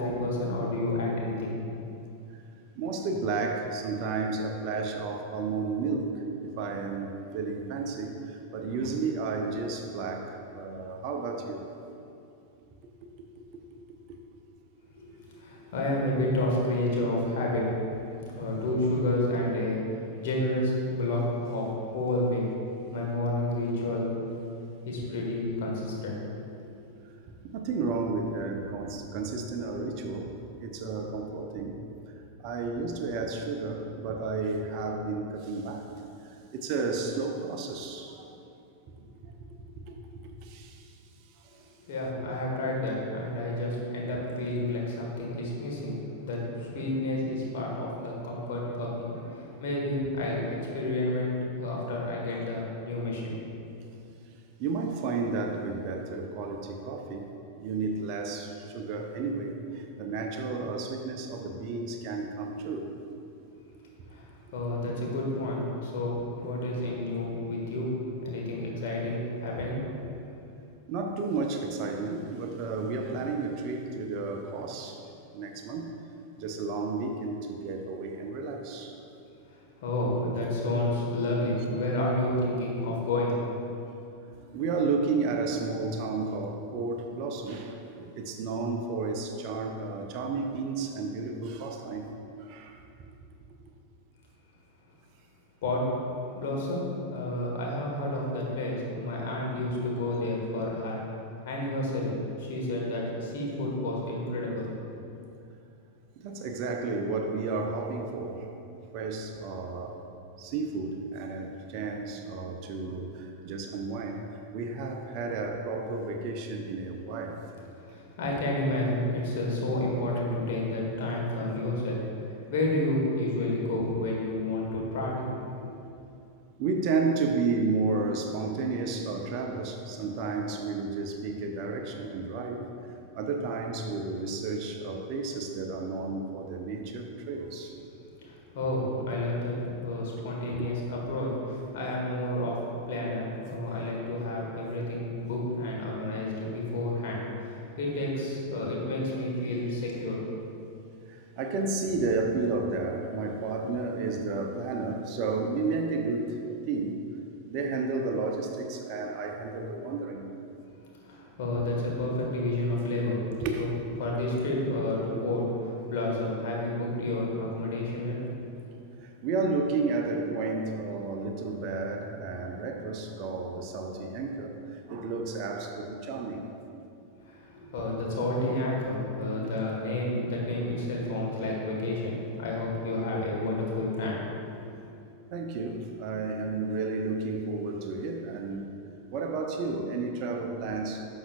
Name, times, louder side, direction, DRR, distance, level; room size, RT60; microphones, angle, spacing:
voice 1, 0.0-1.5 14.9-17.7 18.3-22.4 22.9-24.1 24.8-26.2 26.5-26.8 41.9-53.4 64.1-67.9 68.2-70.1 79.8-83.4 95.6-95.9 96.3-101.0 101.4-104.7 117.8-122.0 122.5-125.3 125.5-125.7 138.2-142.6 142.9-150.2 161.0-163.7 164.0-168.6 177.2-184.8, left 1 dB, 55° left, -2 dB, 1.6 m, -30 dB
voice 2, 2.7-11.6 27.4-31.8 32.4-35.9 36.2-38.3 39.0-39.3 39.9-41.0 41.4-41.7 49.2-49.6 52.3-52.4 53.4-53.5 54.6-57.3 57.6-62.9 70.9-75.0 75.3-75.9 76.4-78.9 84.3-92.1 92.4-92.9 106.2-108.5 108.9-110.0 110.4-117.4 126.6-132.6 133.1-137.7 140.5-140.7 151.1-156.4 156.7-157.0 157.5-160.3 163.4-163.7 169.0-176.5 185.3-188.7 189.1-191.1, right 3 dB, 45° right, 4 dB, 0.7 m, -32 dB
11.0 x 6.4 x 2.5 m, 2.6 s
figure-of-eight pair, 90°, 0 cm